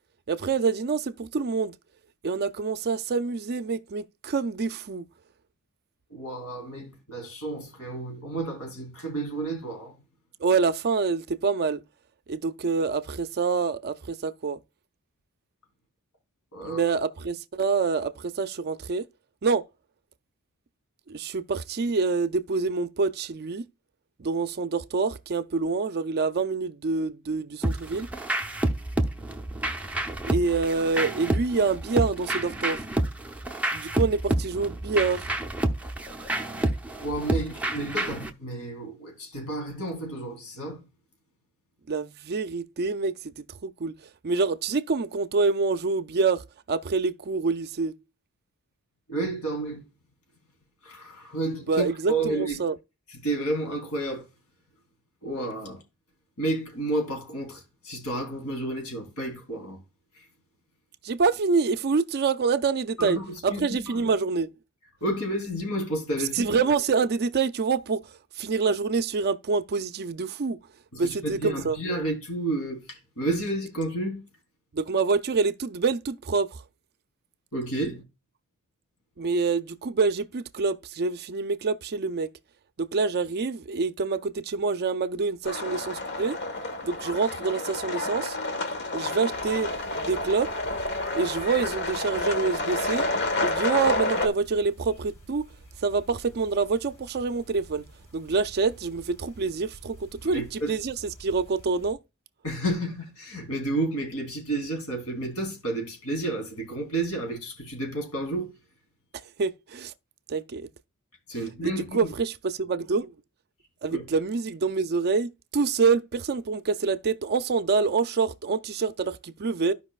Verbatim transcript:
Et après, elle a dit non, c'est pour tout le monde. Et on a commencé à s'amuser, mec, mais comme des fous. Ouah, mec, la chance, frérot. Au moins, t'as passé une très belle journée, toi, hein. Ouais, la fin, elle était pas mal. Et donc, euh, après ça, après ça, quoi? Ben, Voilà. après ça, euh, après ça, je suis rentré. Non, je suis parti euh, déposer mon pote chez lui, dans son dortoir, qui est un peu loin, genre il est à vingt minutes de, de- du centre-ville. Et, euh, et lui, il y a un billard dans ce dortoir. Du coup, on est parti jouer au billard. Ouah, mec, mais toi, t'as- mais ouais, tu t'es pas arrêté en fait aujourd'hui, c'est ça? La vérité, mec, c'était trop cool. Mais genre, tu sais comme quand toi et moi on jouait au billard après les cours au lycée? Ouais, t'as- mais ouais, Bah, tout, oh, mais exactement mec, ça. c'était vraiment incroyable. Ouah. Mec, moi par contre, si je te raconte ma journée, tu vas pas y croire, hein. J'ai pas fini, il faut juste que je raconte un dernier Ah détail. non, Après, j'ai fini excuse-moi. ma journée. Ok, vas-y, dis-moi, je pensais que t'avais Si fini. vraiment c'est un des détails, tu vois, pour finir la journée sur un point positif de fou, Parce que ben tu m'as c'était dit comme un ça. billard et tout. euh, bah, vas-y, vas-y, continue. Donc ma voiture, elle est toute belle, toute propre. Ok. Mais euh, du coup, ben j'ai plus de clopes, parce que j'avais fini mes clopes chez le mec. Donc là, j'arrive, et comme à côté de chez moi, j'ai un McDo et une station d'essence coupée. Donc je rentre dans la station d'essence, et je vais acheter des clopes, et je vois, ils ont des chargeurs U S B-C. Et je dis, oh, maintenant que la voiture, elle est propre et tout, ça va parfaitement dans la voiture pour charger mon téléphone. Donc je l'achète, je me fais trop plaisir, je suis trop content. Tu vois, les Mec, petits toi, plaisirs, c'est ce qui rend content, non? mais de ouf, mec, les petits plaisirs, ça fait. Mais toi, c'est pas des petits plaisirs, là, c'est des grands plaisirs avec tout ce que tu dépenses par jour. T'inquiète. C'est une Et du coup, dinguerie. après, je suis passé au McDo, avec de la musique dans mes oreilles, tout seul, personne pour me casser la tête, en sandales, en short, en t-shirt alors qu'il pleuvait.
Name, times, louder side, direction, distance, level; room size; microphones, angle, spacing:
voice 1, 0.3-1.8 2.2-5.1 10.4-11.8 12.3-14.6 16.6-19.0 19.4-19.6 21.1-23.6 24.2-28.1 30.3-32.8 33.7-35.3 41.9-43.9 44.2-47.9 51.7-52.8 61.0-64.5 66.4-70.6 71.0-71.8 74.7-76.6 79.2-82.3 82.8-86.4 86.8-88.4 88.9-89.7 90.0-90.5 91.1-93.0 93.4-95.4 95.8-97.8 98.1-102.0 109.4-109.9 110.3-110.7 111.6-113.1 113.8-119.7, right 4 dB, 45° right, 0.5 m, -26 dB
voice 2, 6.1-10.0 16.5-16.8 37.0-40.8 49.1-49.8 50.8-52.6 53.2-54.3 55.2-55.8 56.4-59.8 60.2-60.3 63.0-63.2 63.5-64.1 65.0-66.6 70.9-74.2 77.5-78.1 100.3-100.7 102.4-108.5 111.3-112.1 113.9-114.0, right 2 dB, 75° left, 3.6 m, -31 dB
sound 1, 27.6-38.3, right 1 dB, 5° right, 0.8 m, -29 dB
sound 2, 85.4-94.3, left 2 dB, 50° left, 1.3 m, -29 dB
sound 3, 89.3-101.9, right 2 dB, 30° left, 3.3 m, -50 dB
14.0 x 5.3 x 2.4 m
head